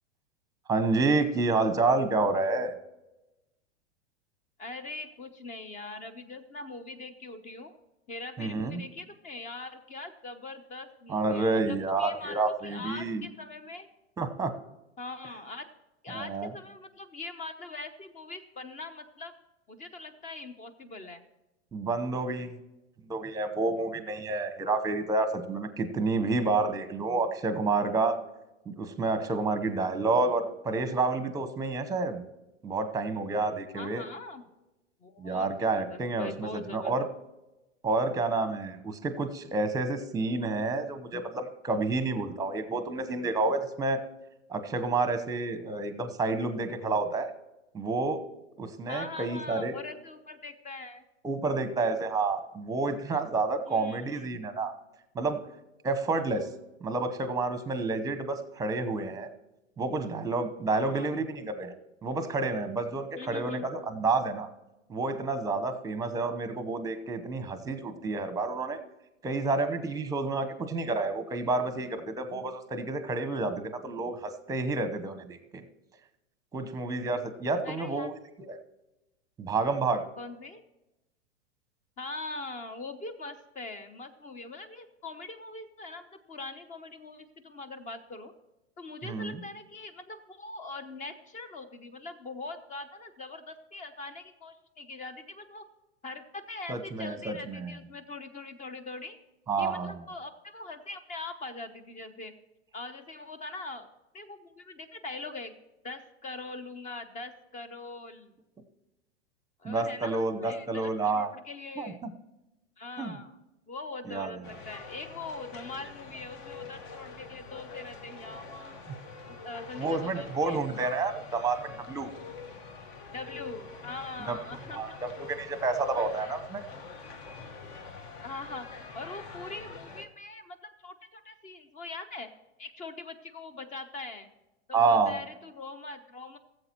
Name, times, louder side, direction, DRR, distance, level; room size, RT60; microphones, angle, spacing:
voice 1, 0.7-2.7 8.4-8.8 11.1-13.2 14.2-14.5 16.1-16.5 21.7-22.6 23.1-28.2 28.7-32.2 32.6-34.0 35.2-37.0 37.8-44.0 44.5-47.3 47.7-48.2 48.6-49.7 51.2-54.7 55.1-55.5 55.8-56.5 56.8-59.3 59.8-61.7 62.0-64.5 64.9-68.8 69.2-75.6 76.5-78.1 78.5-78.6 79.4-80.0 89.0-89.4 96.7-97.7 99.5-99.9 109.6-111.3 111.8-112.1 113.0-113.2 114.1-114.4 119.8-122.1 124.3-124.4 124.7-126.6 134.7-135.2, right 3 dB, 10° right, 10 dB, 1.0 m, -29 dB
voice 2, 4.6-7.7 8.1-13.9 15.0-15.7 16.0-19.3 19.7-21.2 33.7-34.5 35.0-37.1 48.9-51.0 53.6-54.3 60.7-61.1 63.2-63.7 77.6-78.1 80.2-80.6 82.0-88.3 88.8-95.6 96.0-99.2 99.6-102.3 102.7-105.5 105.8-108.3 109.6-112.0 112.8-113.4 113.7-118.7 119.3-120.7 123.1-125.0 128.2-128.7 128.9-132.3 132.6-134.3 134.7-136.4, left 3 dB, 20° left, 11 dB, 0.9 m, -42 dB
sound 1, 114.4-130.1, left 4 dB, 45° left, 1.4 m, -45 dB
17.5 x 7.8 x 3.0 m, 0.98 s
hypercardioid pair, 105°, 35 cm